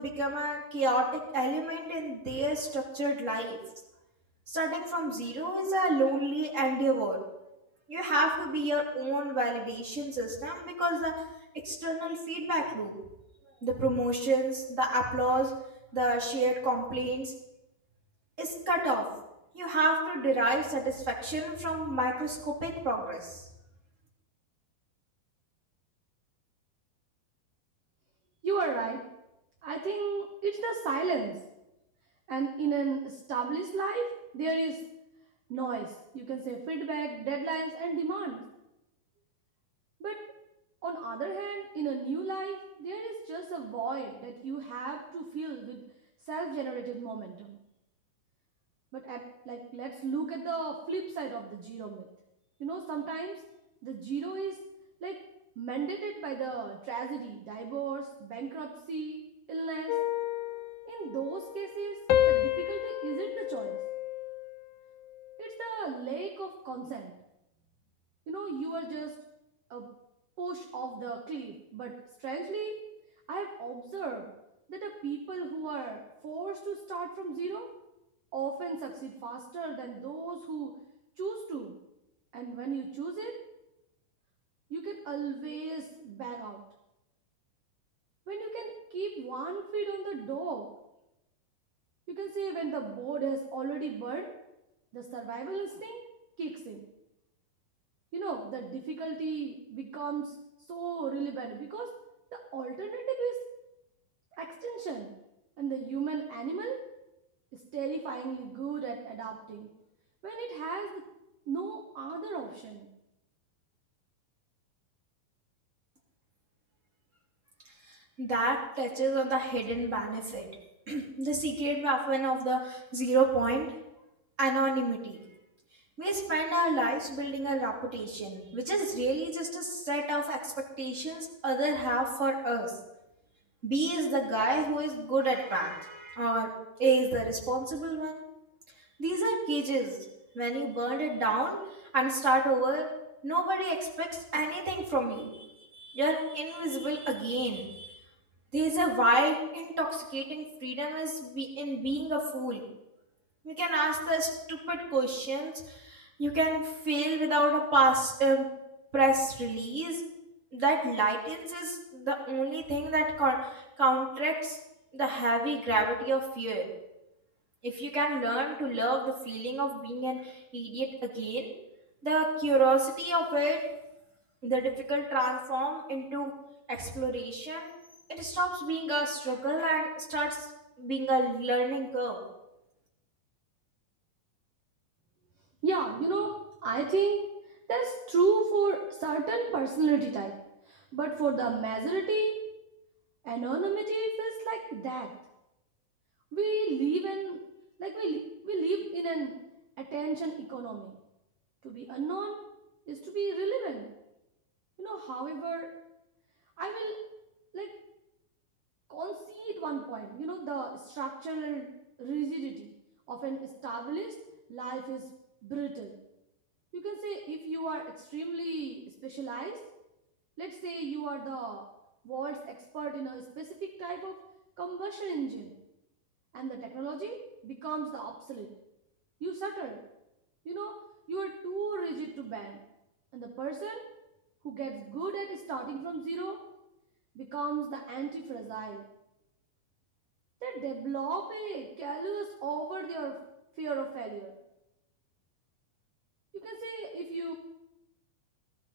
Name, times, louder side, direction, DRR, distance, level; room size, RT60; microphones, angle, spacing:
voice 1, 0.0-3.6 4.5-7.2 7.9-11.1 11.6-12.9 13.6-15.5 15.9-17.3 18.4-19.0 19.5-23.4 118.2-120.5 120.9-123.7 124.4-125.2 126.0-130.5 130.8-132.7 133.6-136.5 136.8-138.2 139.0-140.0 140.3-141.6 141.9-142.9 143.2-145.5 145.7-148.0 148.5-152.6 153.4-158.5 158.9-160.0 160.5-164.6 164.9-166.6 167.6-171.5 172.0-173.6 174.4-176.3 176.7-177.7 178.1-180.5 180.8-182.2, right 2 dB, 20° right, -1 dB, 3.3 m, -29 dB
voice 2, 28.4-29.0 29.6-31.4 32.3-34.1 34.3-34.8 35.5-38.4 40.0-40.2 40.8-45.8 46.2-47.6 48.9-52.1 52.6-53.4 53.8-54.6 55.0-55.2 55.6-59.2 59.5-60.0 60.9-62.0 62.2-63.8 65.4-67.1 68.3-69.2 69.7-69.9 70.4-71.9 72.2-72.8 73.3-74.3 74.7-77.7 78.3-80.7 81.2-81.8 82.3-83.3 84.7-86.6 88.3-90.7 92.1-94.3 94.9-96.0 96.4-96.9 98.1-101.9 102.3-103.4 104.4-105.1 105.6-106.8 107.5-109.7 110.2-111.0 111.5-112.9 185.6-186.4 186.6-190.3 190.6-192.4 193.2-195.1 196.3-197.4 197.8-199.4 199.8-201.0 201.6-202.4 202.9-203.9 204.8-205.7 206.6-207.0 207.5-207.7 208.9-211.7 212.0-212.7 213.1-214.1 214.5-215.1 215.4-216.0 216.7-219.6 220.4-221.6 222.0-224.2 224.6-225.6 226.3-227.2 227.4-228.5 229.2-229.8 230.5-230.7 231.1-232.6 233.1-233.8 234.4-236.4 237.2-238.9 240.4-243.2 243.6-244.3 246.4-247.3, right 4 dB, 60° right, 3 dB, 1.8 m, -34 dB
sound 1, 59.9-61.8 62.1-64.7 65.1-65.5, left 13 dB, 80° left, 3.0 m, -31 dB
19.5 x 13.5 x 4.4 m, 0.90 s
omnidirectional pair, 4.3 m